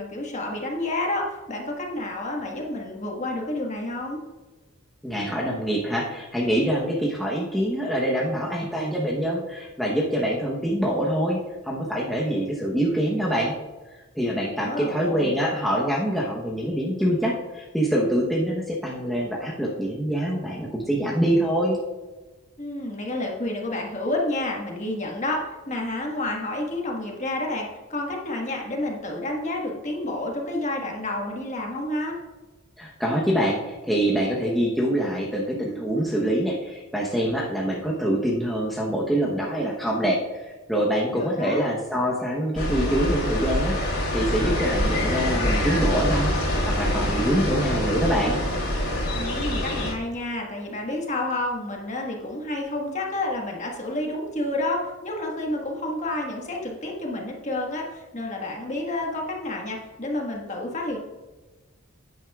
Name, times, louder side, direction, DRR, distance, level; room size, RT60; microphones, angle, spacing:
voice 1, 0.0-4.2 14.3-15.4 22.6-32.2 41.1-41.7 49.1-61.0, left 1 dB, 35° left, 0 dB, 1.5 m, -30 dB
voice 2, 5.0-11.4 11.6-13.5 14.1-21.8 32.8-48.4, right 1 dB, ahead, -4 dB, 0.9 m, -25 dB
sound 1, 42.5-49.9, left 1 dB, 85° left, 3.0 m, -25 dB
10.5 x 9.3 x 2.4 m, 1.2 s
head